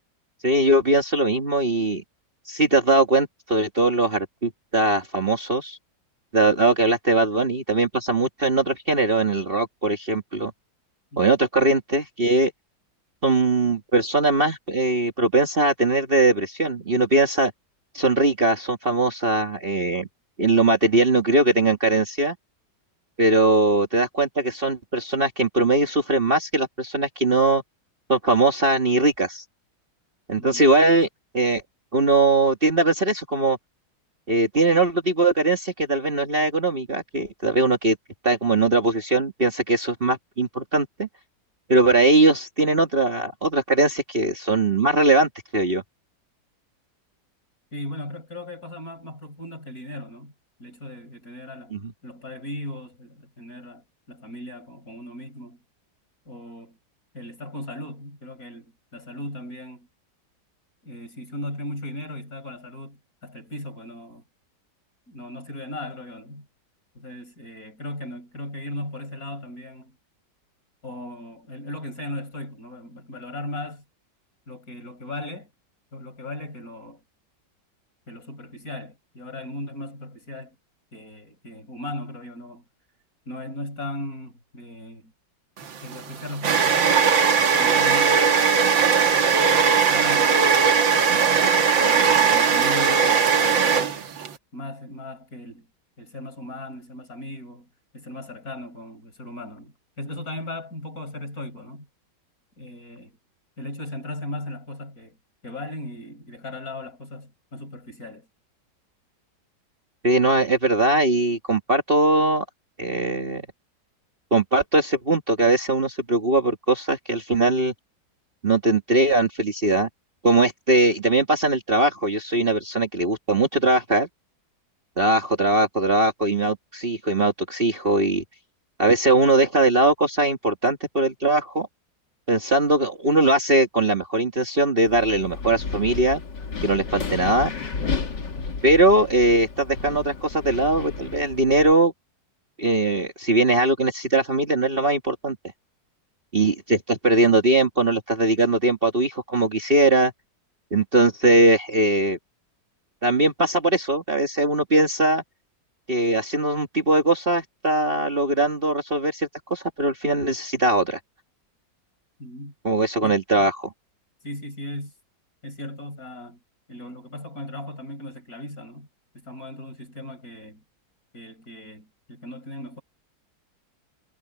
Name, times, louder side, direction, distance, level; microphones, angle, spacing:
voice 1, 0.4-2.0 2.5-5.8 6.3-10.5 11.2-12.5 13.2-17.5 17.9-20.1 20.4-22.4 23.2-27.6 28.1-29.4 30.3-31.1 31.3-31.6 31.9-33.6 34.3-38.0 38.2-41.1 41.7-45.8 51.7-51.9 110.0-112.4 112.8-113.5 114.3-117.7 118.4-119.9 120.2-124.1 125.0-128.2 128.8-131.7 132.3-136.2 136.6-137.5 138.6-141.9 142.6-145.4 146.3-150.1 150.7-152.2 153.0-155.2 155.9-161.0 162.6-163.7, right 2 dB, 30° right, 2.0 m, -20 dB
voice 2, 30.4-30.7 47.7-50.3 50.6-51.7 52.0-55.6 56.3-56.8 57.1-59.9 60.8-64.2 65.1-66.5 67.0-70.0 70.8-73.8 74.5-75.5 75.9-77.0 78.1-80.6 80.9-82.6 83.3-85.1 85.8-87.1 87.6-88.2 88.6-89.0 89.3-90.6 91.1-91.4 91.7-94.0 94.5-95.7 96.0-101.9 102.6-103.2 103.6-105.2 105.4-108.3 162.2-162.5 163.0-163.5 164.2-164.9 165.4-166.4 166.7-168.9 169.1-170.6 171.1-172.8, left 1 dB, 45° left, 5.8 m, -37 dB
sound 1, 85.6-94.3, right 6 dB, 80° right, 2.3 m, -19 dB
Wind, 134.9-141.7, left 5 dB, 65° left, 2.8 m, -32 dB
omnidirectional pair, 2.1 m